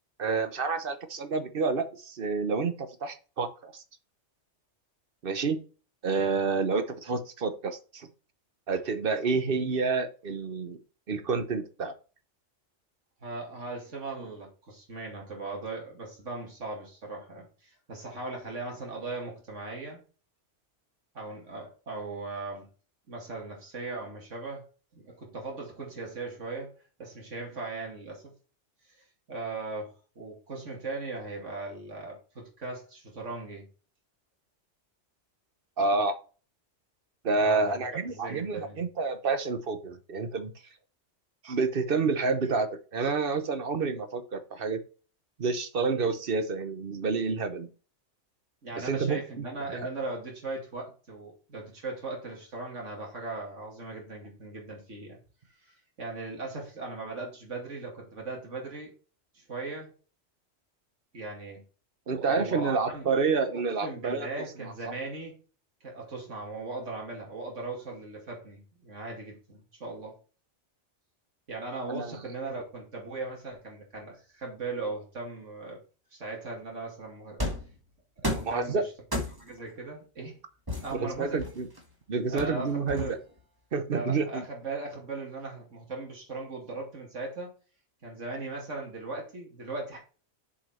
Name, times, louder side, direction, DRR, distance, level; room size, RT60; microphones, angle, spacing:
voice 1, 0.2-3.8 5.2-5.6 6.0-8.1 8.7-10.8 11.1-11.9 35.8-36.1 37.2-40.5 41.4-44.8 45.4-47.7 48.8-49.4 49.7-49.9 62.1-64.9 71.9-72.2 78.4-78.8 80.9-81.7 82.1-83.2 83.7-84.4, right 4 dB, 50° right, 10 dB, 1.1 m, -29 dB
voice 2, 13.2-20.0 21.1-22.7 23.1-24.7 24.9-26.7 27.0-28.3 29.3-33.7 37.4-38.8 48.6-55.2 55.7-58.9 59.3-59.9 61.1-61.6 62.1-63.1 63.8-65.3 65.8-70.2 71.5-75.8 76.1-77.4 78.3-78.8 79.4-80.4 80.8-81.4 82.3-83.2 83.9-87.5 88.0-90.0, right 3 dB, 85° right, -1 dB, 2.9 m, -38 dB
sound 1, 77.4-77.7 78.2-78.6 79.1-79.6 80.7-81.8 82.4-83.4, left 1 dB, 20° right, 1.5 m, -33 dB
7.1 x 5.2 x 4.4 m, 0.36 s
omnidirectional pair, 1.2 m